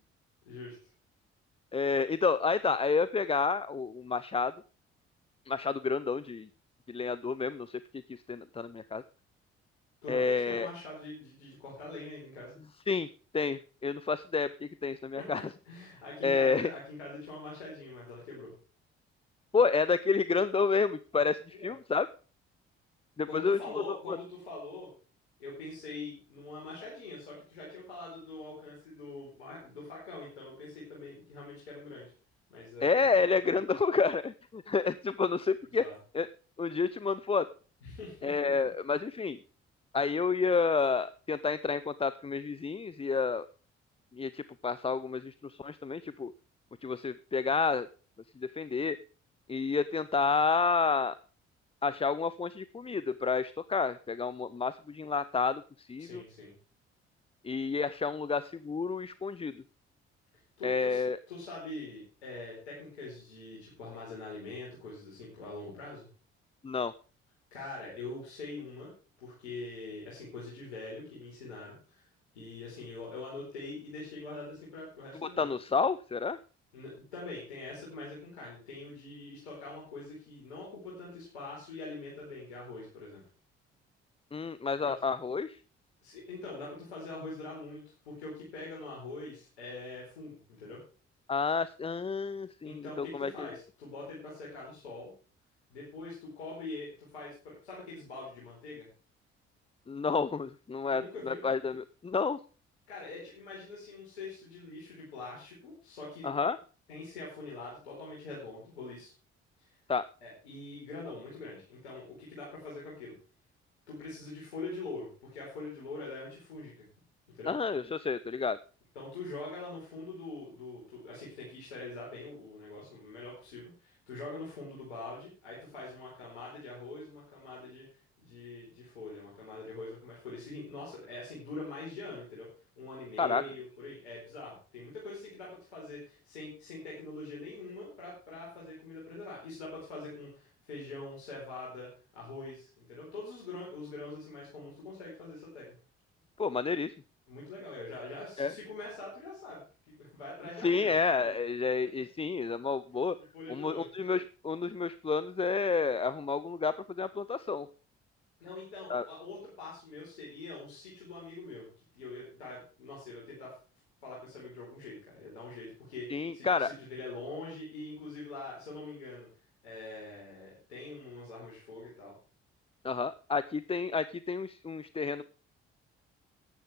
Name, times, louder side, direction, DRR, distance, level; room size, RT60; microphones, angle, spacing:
voice 1, 1.7-4.5 5.5-6.5 6.9-7.8 8.1-9.0 10.1-10.7 12.9-13.1 13.3-15.4 16.2-16.7 19.5-22.1 23.2-23.6 23.9-24.2 32.8-35.8 36.1-36.3 36.6-37.5 38.2-39.4 39.9-43.5 44.1-46.3 46.8-47.9 48.4-49.0 49.5-51.1 51.8-56.2 57.4-59.6 60.6-61.2 66.6-66.9 75.2-76.4 84.3-85.6 91.3-93.5 99.9-102.4 106.2-106.6 109.9-110.1 117.5-118.6 133.2-133.4 146.4-146.9 148.4-148.5 150.6-153.2 153.5-157.7 158.9-159.1 166.1-166.7 172.8-175.2, left 5 dB, 15° left, 16 dB, 0.6 m, -30 dB
voice 2, 10.0-12.6 15.2-15.3 15.6-18.5 21.5-21.7 23.3-24.9 25.4-32.1 32.5-32.9 35.7-35.9 37.8-38.5 56.0-56.5 60.3-66.0 67.5-68.9 69.2-72.1 72.3-75.4 76.7-83.2 84.8-84.9 86.0-90.8 92.6-95.1 95.7-98.9 100.8-101.4 102.9-106.3 106.9-109.1 109.6-109.7 110.2-113.1 113.9-116.8 117.3-117.5 118.9-132.5 132.8-145.7 147.3-150.9 152.0-152.1 153.3-153.8 158.4-163.6 164.0-169.3 169.6-172.1, left 3 dB, 80° left, -5 dB, 4.4 m, -44 dB
14.5 x 10.5 x 3.6 m, 0.38 s
figure-of-eight pair, 45°, 33 cm